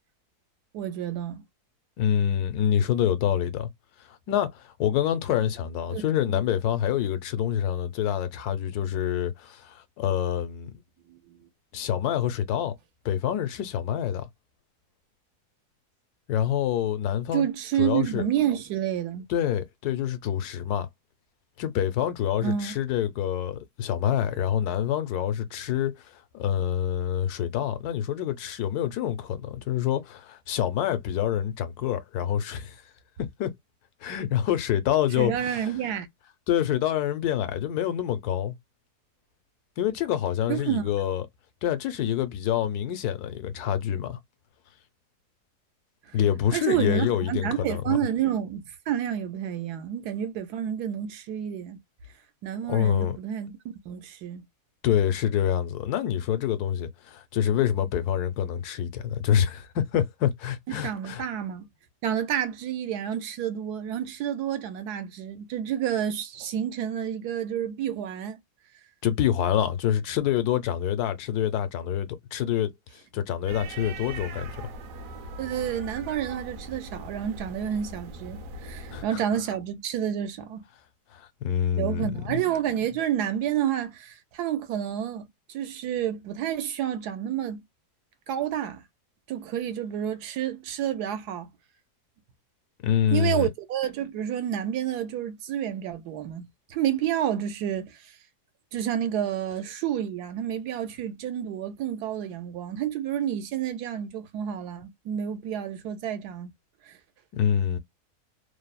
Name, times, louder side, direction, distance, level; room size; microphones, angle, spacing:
voice 1, 0.7-1.4 5.9-6.0 6.3-6.4 11.1-11.4 17.3-19.2 22.4-22.7 35.2-36.1 40.5-40.9 46.5-51.8 52.4-54.4 60.7-61.7 62.0-68.4 75.4-80.6 81.8-85.2 85.5-87.6 88.3-88.8 89.3-91.5 93.1-97.9 98.7-106.5 106.9-107.0, right 10 dB, 85° right, 1.2 m, -29 dB
voice 2, 2.0-3.7 4.3-10.7 11.7-12.7 13.0-14.3 16.3-17.5 17.8-18.3 19.3-20.9 21.6-26.0 26.3-32.8 33.2-33.5 34.0-35.7 36.5-38.6 39.8-41.2 41.6-44.2 46.1-48.0 52.7-53.2 54.8-61.2 69.0-72.7 73.1-74.7 78.9-79.2 81.1-82.4 92.8-93.5 107.3-107.8, left 10 dB, 85° left, 1.1 m, -26 dB
sound 1, 73.5-79.1, right 1 dB, 65° right, 1.0 m, -40 dB
3.0 x 2.0 x 2.2 m
omnidirectional pair, 1.7 m